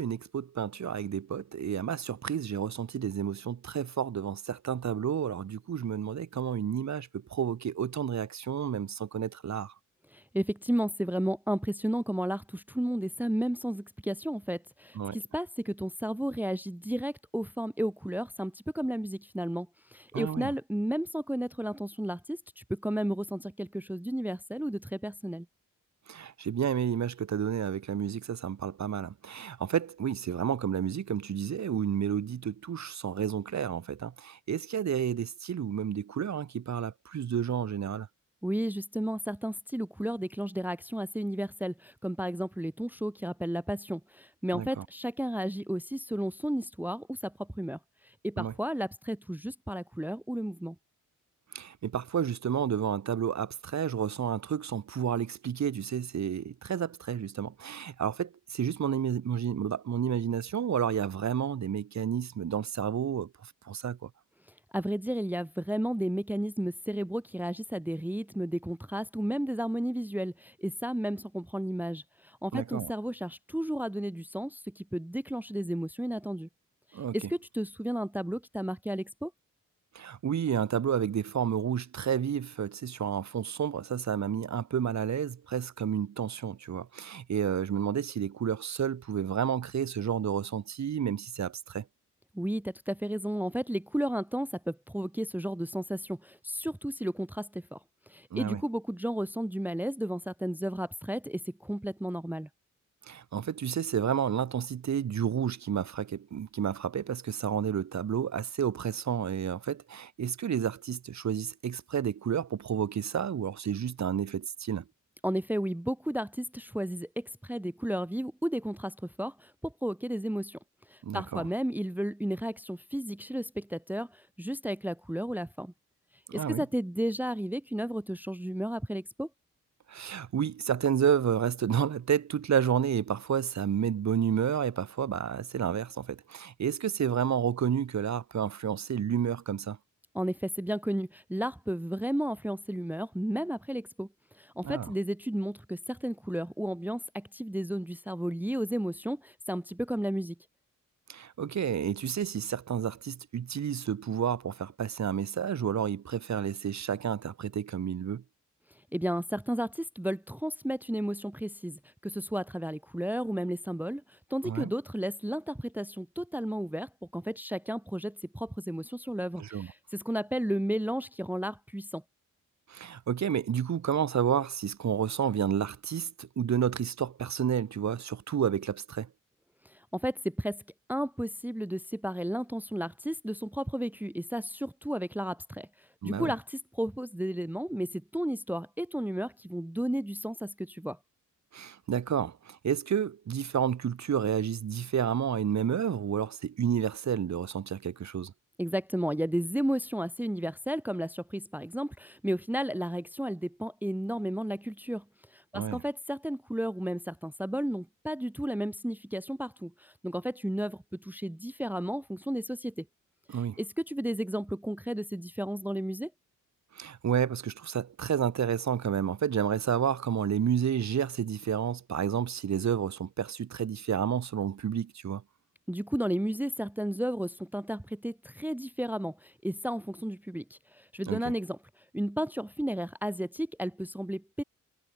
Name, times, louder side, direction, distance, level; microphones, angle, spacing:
voice 1, 0.0-9.7 14.9-15.2 20.1-20.5 26.1-38.1 44.5-44.8 48.4-48.5 51.5-64.1 72.5-72.9 76.9-77.1 79.9-91.9 98.3-98.6 103.0-114.8 121.0-121.5 126.3-126.6 129.9-139.8 144.6-144.9 151.1-158.2 164.4-164.7 169.4-169.7 172.7-179.1 186.0-186.3 191.5-198.3 205.5-205.8 213.3-213.6 216.7-225.2 231.1-231.2, right 8 dB, 60° right, 1.0 m, -30 dB
voice 2, 10.1-25.5 38.4-47.8 48.2-50.8 64.7-76.5 77.1-79.3 92.3-97.8 98.1-102.5 115.2-120.6 120.9-125.7 126.3-129.3 140.1-144.1 144.4-150.3 158.9-172.0 179.6-180.6 180.9-185.7 186.0-191.0 198.6-205.0 205.3-212.9 213.3-216.1 225.7-231.6 231.9-234.4, equal, 5° right, 1.0 m, -33 dB
cardioid pair, 75°, 32 cm